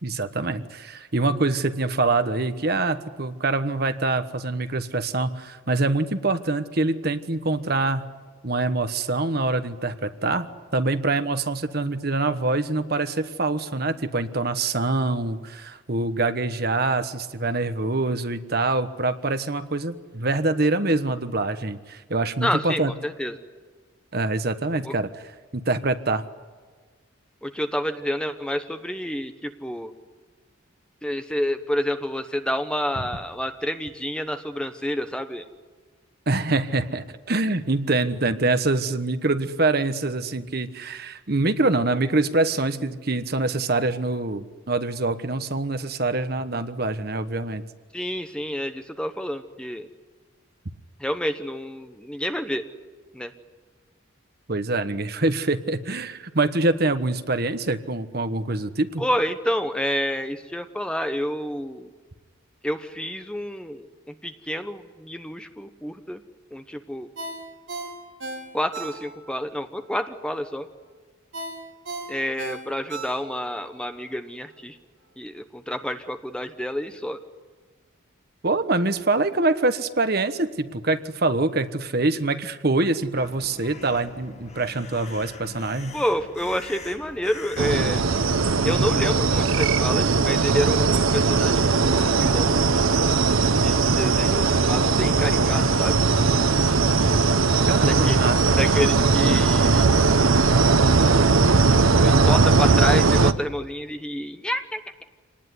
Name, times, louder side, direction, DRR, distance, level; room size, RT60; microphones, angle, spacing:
voice 1, 0.0-8.1 8.4-10.5 10.7-22.9 24.1-25.1 25.5-26.2 36.3-47.6 54.5-59.0 78.4-86.0 97.7-98.6, right 2 dB, 50° right, 10 dB, 1.2 m, -25 dB
voice 2, 22.4-23.4 24.8-24.9 27.4-29.9 31.0-35.5 47.9-49.9 51.0-52.6 53.1-53.3 59.0-61.9 62.6-66.2 66.5-67.1 68.5-70.7 72.1-74.8 75.2-77.2 85.9-88.0 88.6-91.6 91.9-92.6 93.6-96.0 97.9-98.3 98.6-99.9 101.7-104.8, equal, 5° left, 8 dB, 0.9 m, -29 dB
Ringtone, 67.2-69.4 69.8-69.9 71.3-73.6 74.0-74.1, right 2 dB, 70° right, 5.4 m, -35 dB
sound 1, 83.1-102.5, left 2 dB, 35° left, 2.1 m, -44 dB
sound 2, 87.6-103.3, right 4 dB, 85° right, 0.9 m, -19 dB
26.0 x 19.0 x 9.6 m, 1.5 s
head